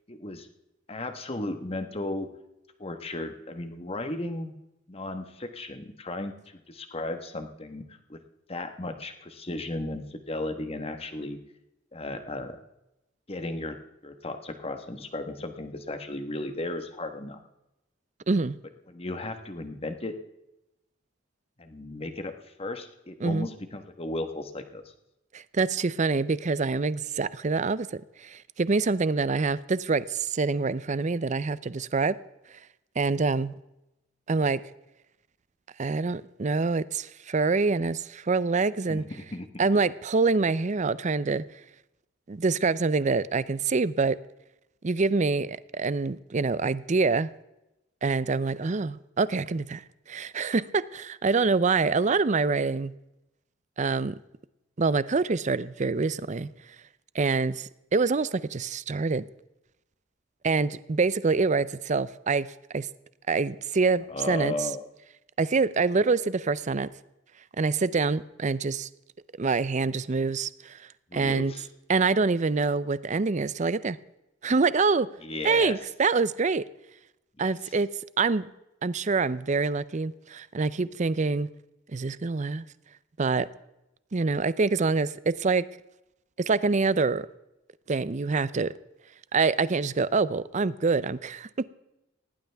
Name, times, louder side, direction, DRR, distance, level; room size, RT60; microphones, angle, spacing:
voice 1, 0.1-0.5 0.9-2.3 2.8-4.5 4.9-7.8 8.1-8.2 8.5-11.4 11.9-12.6 13.3-17.4 18.9-20.2 21.6-24.8 38.9-39.7 64.1-64.8 71.1-71.7 75.2-75.8 77.4-77.5, left 2 dB, 30° left, 7 dB, 1.3 m, -35 dB
voice 2, 18.3-18.6 23.2-23.5 25.3-32.2 33.0-33.5 34.3-34.6 35.8-39.0 39.6-41.4 42.3-44.2 44.8-47.3 48.0-49.8 50.1-52.9 53.8-54.1 54.8-56.5 57.1-59.2 60.4-62.5 62.7-62.9 63.3-64.5 65.4-66.9 67.6-68.9 69.4-70.8 71.1-71.5 71.9-74.0 74.4-75.1 75.4-76.6 77.4-77.9 78.2-78.5 78.8-81.5 81.9-82.6 83.2-83.5 84.1-85.6 86.5-87.3 87.9-88.7 89.3-91.7, right 4 dB, 40° right, 17 dB, 0.5 m, -25 dB
19.5 x 17.5 x 3.5 m, 0.91 s
head